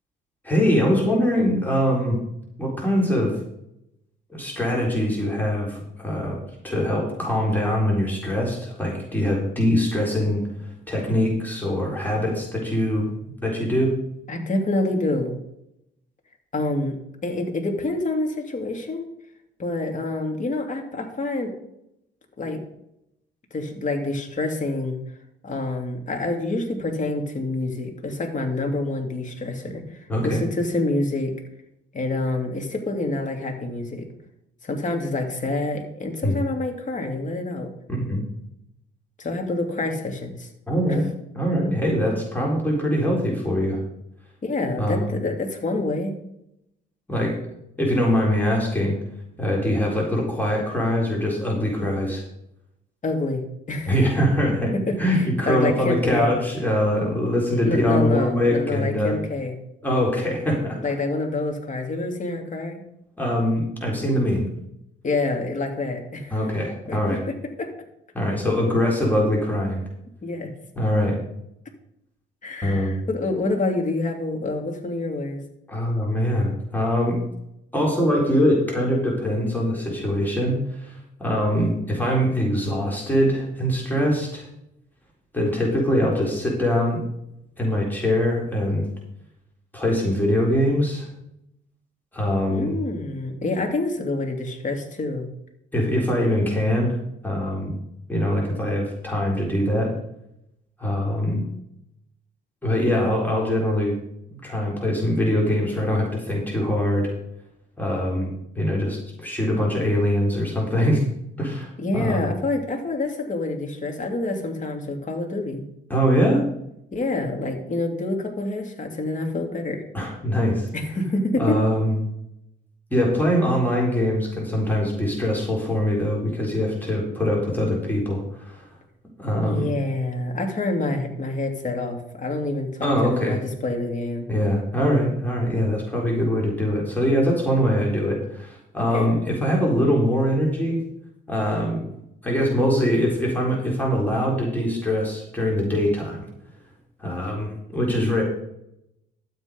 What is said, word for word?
Hey, I was wondering um, what kinds of strategies you have uh, to help calm down when you're stressed. Like, do you have de-stressing techniques or habits that you that you do? I definitely do. Um, it, it, it depends on the situation, but um, you know, I I find like this like distressing. Um, I, I usually pertain to music. It's like my number one de-stressor. Listen Okay. to some music, and um, it's typically not like happy music. Sometimes it's like sad, and sometimes I might cry and let it out. Mm-hmm. So I have little cry sessions. All right. All right. Hey, that's probably pretty healthy for you. Yeah, that, Um, that that's one way. like, if you don't mind me asking, uh, do you have like little quiet cries or just ugly cries? Ugly. Yeah, right. You Like curl up like on the Kim K. couch, uh, listen to No, no, Dionne no, no, Warwick, no, and like uh, Kim K. oh, okay. Like like one of those cries. Have you ever seen her cry? Um, I've seen the meme. Yeah, like Okay. All right. that. All right. So aggressive, ugly crying. Yes. All right. Um, What, uh, what about you? Do you have a, uh, what's one of your ways? oh man. Um, also like you, it kind of depends on the situation. Um, Mm. if I'm exhausted and stressed, then typically I'll just sit down in my chair and play some video games. Um, Mm. Yeah, I think it's a good way to distress too. if if I even can, um, you know, like if I have time to do that. Um, but yeah, I'll I'll generally try and play some video games where I don't have to think too hard. Um, you know, just shoot a bunch of aliens or something. Yeah, I Um, feel like I feel like that's a good way to distress. I do that sometimes with Call of Duty. oh yeah, Yeah, like you know, do a couple headshots and then I feel better. nice. Um, yeah, playing online games can sometimes be stressful for me though because you have to put up with other people. Um, Yeah, I turn my my headset off. I don't even talk oh, to them. I okay. just play the game. Yeah. All right. All right. Yeah, that's probably a good way to do it. So yeah, that's one way I do it. Um, Okay. if I have a little more energy, um, I guess mostly if, if I'm if I'm allowed to de-stress during the daytime, um, which is rare.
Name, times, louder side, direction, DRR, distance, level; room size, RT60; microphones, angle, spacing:
voice 1, 0.4-2.2 2.6-3.4 4.3-10.4 10.9-13.1 13.4-13.9 30.1-30.4 36.2-36.4 38.1-38.3 40.7-41.1 41.3-43.8 44.8-45.2 47.1-47.4 47.8-49.0 49.4-52.2 53.9-54.7 55.0-59.2 59.8-60.9 63.2-64.5 66.3-67.2 68.1-69.8 70.8-71.2 72.6-73.0 75.7-77.2 77.7-80.9 81.2-84.5 85.3-87.0 87.6-88.9 89.7-91.1 92.1-92.7 95.7-97.0 97.2-97.7 98.1-99.9 100.8-101.4 102.6-104.0 104.4-107.1 107.8-111.0 111.4-112.3 115.9-116.4 119.9-120.7 121.4-122.0 122.9-128.6 129.2-129.7 132.8-133.4 134.3-140.8 141.3-141.9 142.2-146.3 147.0-148.2, equal, 10° left, -2 dB, 4.2 m, -23 dB
voice 2, 14.3-15.4 16.5-17.0 17.2-19.1 19.6-21.5 22.4-22.6 23.5-25.0 25.4-31.3 31.9-34.1 34.6-37.7 39.2-40.5 40.9-41.0 44.4-46.2 53.0-53.9 54.9-56.4 57.5-59.6 60.8-62.8 65.0-66.4 66.9-67.7 70.2-70.5 72.4-75.4 92.5-95.3 111.8-115.6 116.9-119.8 120.7-121.6 129.4-134.3 138.8-139.1, left 2 dB, 40° left, 3 dB, 2.6 m, -27 dB
12.5 x 8.3 x 5.2 m, 0.79 s
cardioid pair, 90°, 20 cm